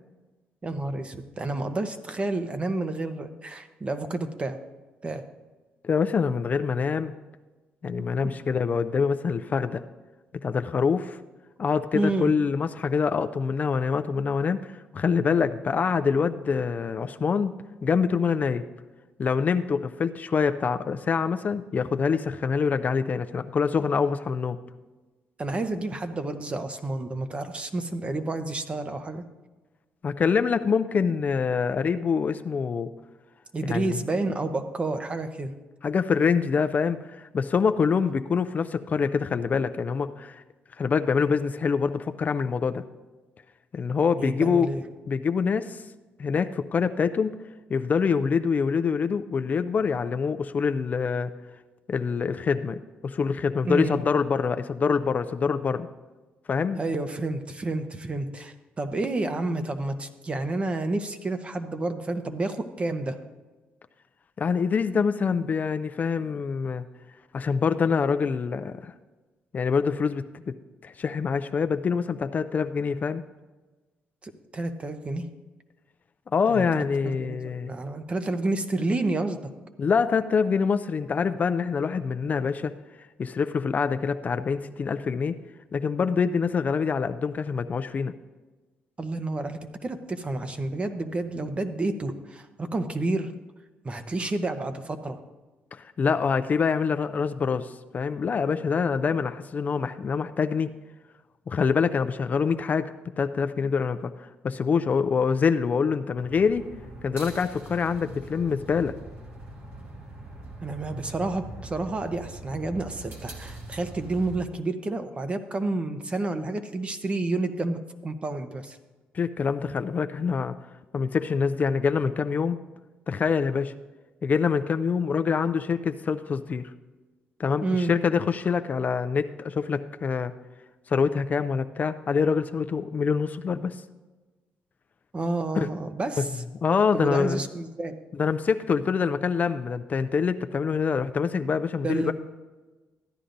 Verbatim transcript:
يا نهار اسود، انا ما اقدرش اتخيل انام من غير الافوكادو بتاعي بتاعي. يا باشا انا من غير ما انام، يعني ما انامش كده، يبقى قدامي مثلا الفخده بتاعت الخروف، اقعد كده امم. كل ما اصحى كده اقطم منها وانام، اقطم منها وانام. وخلي بالك بقعد الواد آه، عثمان جنبي طول ما انا نايم. لو نمت وغفلت شويه بتاع ساعه مثلا، ياخدها لي يسخنها لي ويرجع لي تاني عشان اكلها سخنه اول ما اصحى من النوم. انا عايز اجيب حد برضه زي عثمان ده، ما تعرفش مثلا قريبه عايز يشتغل او حاجه؟ هكلم لك ممكن آه، قريبه اسمه ادريس يعني باين او بكار حاجه كده. حاجه في الرينج ده، فاهم؟ بس هما كلهم بيكونوا في نفس القريه كده، خلي بالك يعني هما، خلي بالك بيعملوا بيزنس حلو برضه. بفكر اعمل الموضوع ده، ان هو ايه تعمل بيجيبوا ايه؟ بيجيبوا ناس هناك في القرية بتاعتهم، يفضلوا يولدوا يولدوا يولدوا، واللي يكبر يعلموه اصول ال ال- الخدمة، اصول الخدمة. يفضلوا امم. يصدروا لبره بقى، يصدروا لبره، يصدروا لبره، فاهم؟ ايوه فهمت فهمت فهمت. طب ايه يا عم، طب ما ت- يعني انا نفسي كده في حد برضه فاهم. طب بياخد كام ده؟ يعني ادريس ده مثلا بي- يعني فاهم، عشان برضه انا راجل، يعني برضه الفلوس بت- بتشح معايا شويه، بديله مثلا بتاع تلات آلاف جنيه، فاهم؟ تلات آلاف جنيه؟ اه يعني يعني، تلات آلاف جنيه تلات آلاف جنيه استرليني قصدك؟ لا تلات آلاف جنيه مصري. انت عارف بقى ان احنا الواحد مننا يا باشا يصرف له في القعده كده بتاع اربعين ستين الف جنيه، لكن برضه يدي الناس الغلابه دي على قدهم كده عشان ما يطمعوش فينا. الله ينور عليك، انت كده بتفهم. عشان بجد بجد لو ده اديته رقم كبير ما هتليش يبيع بعد فترة. لا هتلاقيه بقى يعمل لي را- راس براس، فاهم؟ لا يا باشا، ده انا دايما احسسه ان هو مح... ان هو محتاجني. وخلي بالك انا بشغله مية حاجه ب تلات آلاف جنيه دول، انا ما بسيبوش، وأ- واذله واقول له انت من غيري كان زمانك قاعد في القريه عندك بتلم زباله. انا ما بصراحة بصراحة دي احسن حاجة يا ابني. اصل انت تخيل تديله مبلغ كبير كده وبعدها بكام سنة ولا حاجة تلاقيه بيشتري يونت جنبك في الكومباوند بس. مفيش الكلام ده، خلي بالك احنا ما بنسيبش الناس دي. يعني جالنا من كام يوم، تخيل يا باشا، جالنا من كام يوم راجل عنده شركه استيراد وتصدير، تمام؟ الشركه دي امم. اخش لك على النت اشوف لك آه، ثروتها كام ولا بتاع، عليه راجل ثروته مليون ونص دولار بس. اه بس. اه ده طب وده عايز انا، يسكن ازاي؟ ده انا مسكته قلت له ده المكان لم، ده انت انت ايه اللي انت بتعمله هنا؟ ده رحت ماسك بقى يا باشا ده مدير ال... البنك.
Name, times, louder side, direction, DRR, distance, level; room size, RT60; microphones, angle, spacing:
voice 1, 0.6-4.6 5.0-5.2 8.2-8.3 11.9-12.3 25.4-29.2 33.5-35.5 44.2-44.8 53.6-54.0 56.8-63.2 74.2-75.2 76.5-76.7 77.0-79.5 89.0-93.3 93.8-95.2 110.6-118.8 127.6-127.9 135.1-136.4 136.9-138.0 141.8-142.1, right 2 dB, 30° right, 8 dB, 0.8 m, -30 dB
voice 2, 5.8-7.1 7.8-9.8 10.4-11.2 11.6-17.5 17.8-18.7 19.2-24.6 30.0-32.9 33.6-34.0 35.8-40.4 40.8-42.8 43.7-44.7 45.1-45.8 46.2-47.3 47.7-51.3 51.9-52.8 53.0-55.9 56.5-56.8 64.4-66.8 67.3-68.9 69.5-70.5 70.8-73.2 76.3-77.7 79.8-82.7 83.2-85.3 85.7-88.1 95.7-100.7 101.5-102.9 103.2-106.7 107.0-109.0 119.1-120.5 120.9-122.6 123.1-123.7 124.2-126.7 127.4-130.3 130.9-133.8 135.6-135.7 136.2-136.3 136.6-137.5 138.1-142.1, left 5 dB, 45° left, 10 dB, 0.4 m, -25 dB
sound 1, 106.2-114.4, right 1 dB, 65° right, 2.2 m, -42 dB
14.0 x 9.9 x 2.6 m, 1.2 s
cardioid pair, 85°, 4 cm